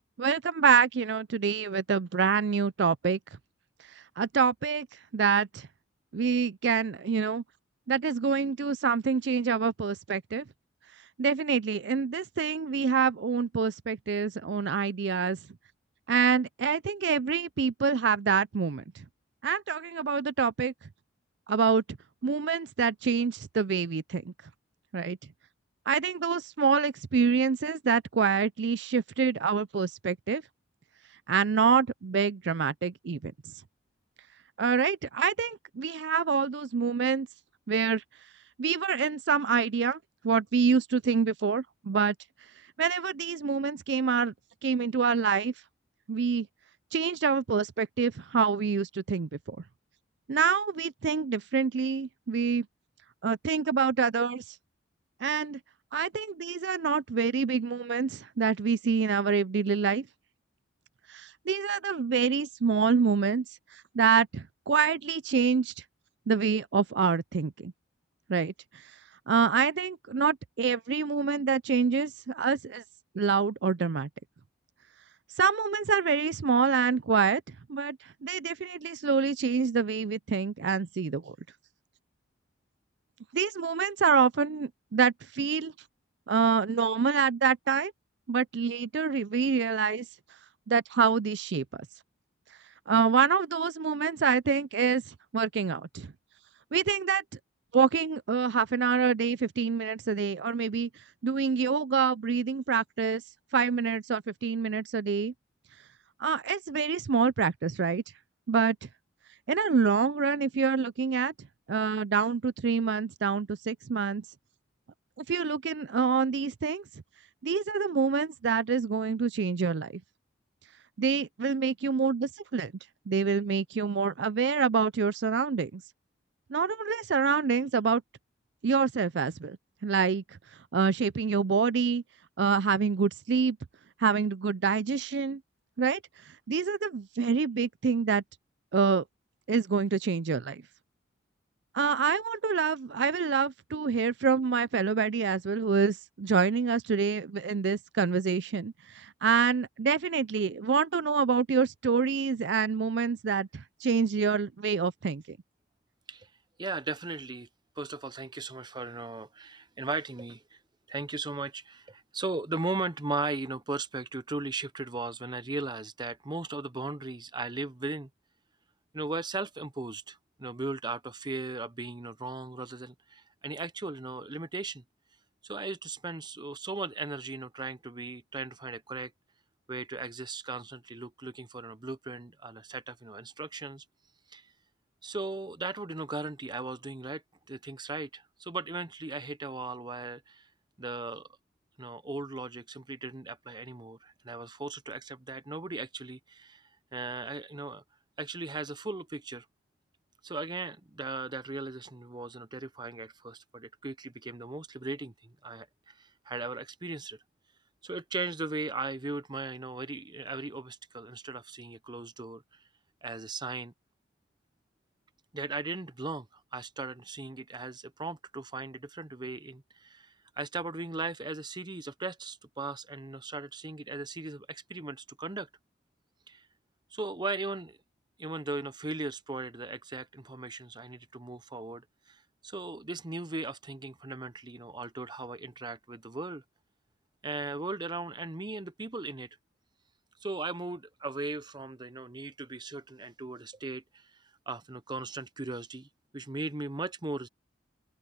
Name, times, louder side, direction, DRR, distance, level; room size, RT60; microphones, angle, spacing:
voice 1, 0.2-3.2 4.0-4.9 5.1-5.7 6.1-7.4 7.9-10.4 11.2-15.4 16.1-19.0 19.4-20.7 21.5-21.8 22.2-24.3 24.9-25.2 25.9-30.4 31.3-33.3 34.6-37.3 37.7-38.0 38.6-40.0 40.2-42.1 42.8-44.3 44.6-45.5 46.1-46.5 46.9-49.6 50.3-52.7 53.2-54.4 55.2-55.6 55.9-60.0 61.1-63.4 63.7-65.7 66.3-67.7 68.3-68.5 69.3-72.8 73.2-74.1 75.4-77.4 77.7-78.0 78.2-81.3 83.3-85.7 86.3-87.9 88.3-90.1 90.7-91.6 92.9-95.0 95.3-96.1 96.7-97.2 97.7-100.9 101.2-103.2 103.5-105.3 106.2-108.0 108.5-108.8 109.5-111.3 111.7-114.2 115.3-116.8 117.4-120.0 121.0-122.7 123.1-125.8 126.5-128.0 128.6-129.6 129.8-130.2 130.7-132.0 132.4-133.6 134.0-135.4 135.8-136.0 136.5-138.2 138.7-139.0 139.5-140.6 141.7-155.2, right 6 dB, 65° right, 0.4 m, -26 dB
voice 2, 156.6-157.5 157.8-160.6 160.9-168.1 168.9-174.8 175.4-179.1 179.7-183.8 184.3-184.5 185.0-187.2 187.5-190.5 190.8-191.3 191.8-197.8 198.2-199.5 200.2-207.2 207.8-212.4 213.0-213.7 215.3-225.5 226.3-226.5 226.9-227.8 228.2-236.4 237.2-239.3 240.2-244.1 244.5-245.9 246.1-247.3, right 3 dB, 25° right, 0.7 m, -37 dB
open air
head